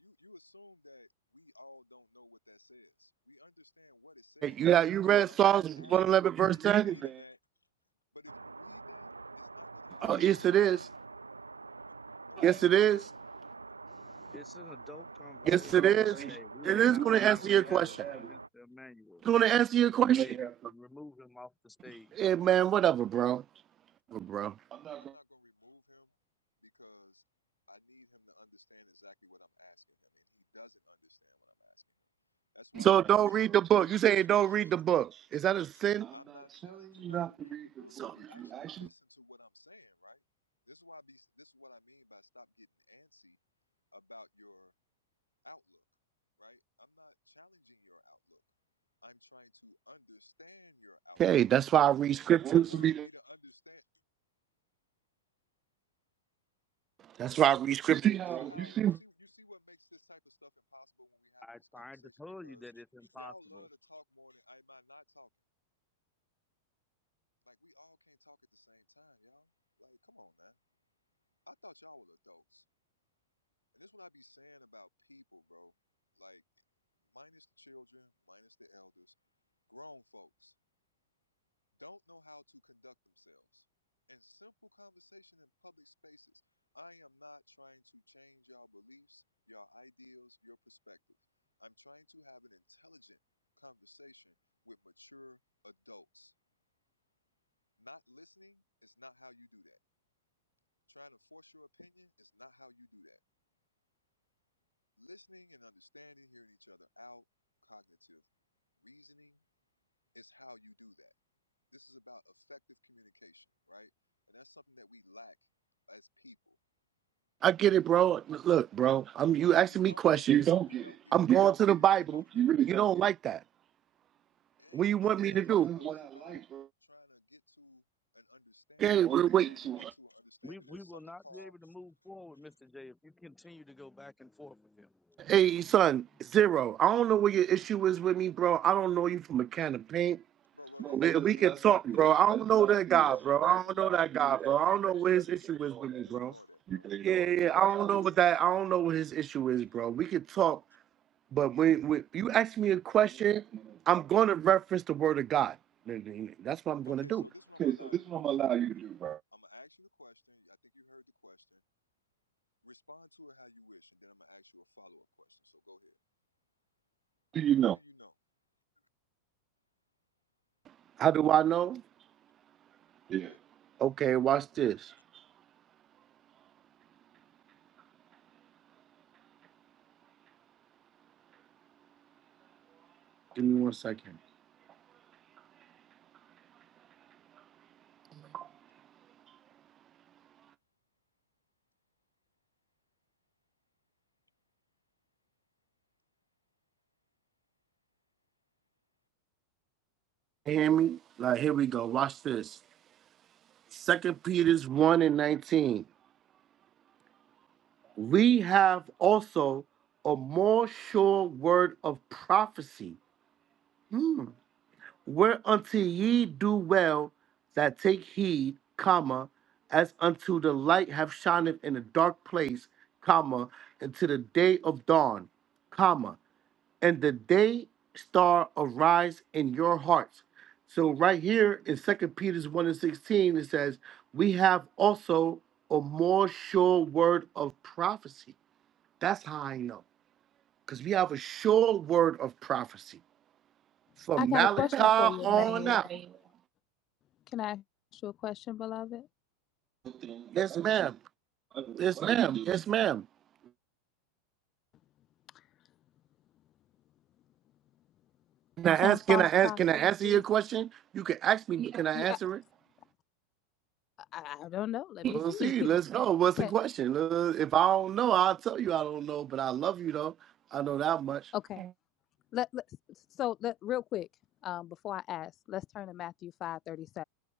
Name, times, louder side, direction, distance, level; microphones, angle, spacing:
voice 1, 0.0-4.7 5.0-7.4 8.1-10.5 12.3-13.0 25.0-26.1 26.6-27.2 27.7-31.8 32.5-33.9 34.2-34.7 36.1-40.2 40.7-43.4 43.9-44.7 45.4-45.8 46.4-48.4 49.0-51.4 52.5-53.8 58.2-61.4 61.7-62.6 63.2-65.3 67.5-69.5 69.8-70.6 71.5-72.6 73.7-75.7 76.1-76.4 77.1-79.1 79.7-80.5 81.8-83.7 84.1-86.4 86.7-91.0 91.6-93.2 93.6-94.3 94.6-96.3 97.8-99.8 100.9-103.2 105.0-107.2 107.6-108.2 108.8-109.4 110.1-111.1 111.7-113.9 114.3-115.4 115.9-116.6 119.7-120.3 120.7-121.2 121.8-122.4 124.6-126.4 126.8-127.8 128.1-131.7 139.6-139.7 140.5-145.5 145.9-148.3 149.5-149.7 156.8-158.5 159.3-161.6 162.6-166.0 167.6-168.1 173.2-173.4 188.7-188.8, left 2 dB, 85° left, 7.7 m, -55 dB
voice 2, 4.4-6.9 10.0-10.9 12.4-13.0 15.5-16.4 16.7-18.1 19.3-20.5 22.2-23.4 24.1-25.0 32.8-36.1 37.0-37.6 38.0-38.1 38.4-38.8 51.2-53.0 57.2-58.5 58.8-58.9 117.4-120.8 121.1-123.4 124.7-126.0 126.3-126.6 128.8-129.9 135.2-140.2 140.9-146.3 146.7-150.6 151.3-155.6 155.9-157.2 157.6-157.8 158.1-159.2 167.3-167.8 171.0-171.8 173.1-173.3 173.8-174.9 183.4-184.2 188.3-188.5 200.5-202.6 203.7-205.8 208.0-209.6 210.0-213.0 213.9-214.3 214.8-217.1 217.6-219.3 219.7-222.6 223.0-225.3 225.8-226.2 226.8-227.6 227.9-230.1 230.7-235.4 235.7-238.0 239.0-239.8 240.7-243.0 244.1-246.1 250.4-250.9 251.8-253.0 258.6-262.4 265.0-270.1 270.5-271.2, right 11 dB, 30° right, 0.3 m, -27 dB
sound 1, 8.3-18.5, right 3 dB, 80° right, 1.8 m, -46 dB
voice 3, 13.9-19.3 20.0-22.2 61.4-63.7 130.4-135.3, left 2 dB, 5° left, 5.1 m, -50 dB
voice 4, 244.2-245.8 247.3-247.6 247.9-249.1 255.3-255.4 258.8-259.6 260.0-260.2 261.9-262.2 264.1-265.8 266.4-266.5 271.3-271.6 272.3-274.1 274.4-277.0, left 13 dB, 35° left, 0.4 m, -36 dB
figure-of-eight pair, 90°, 0 cm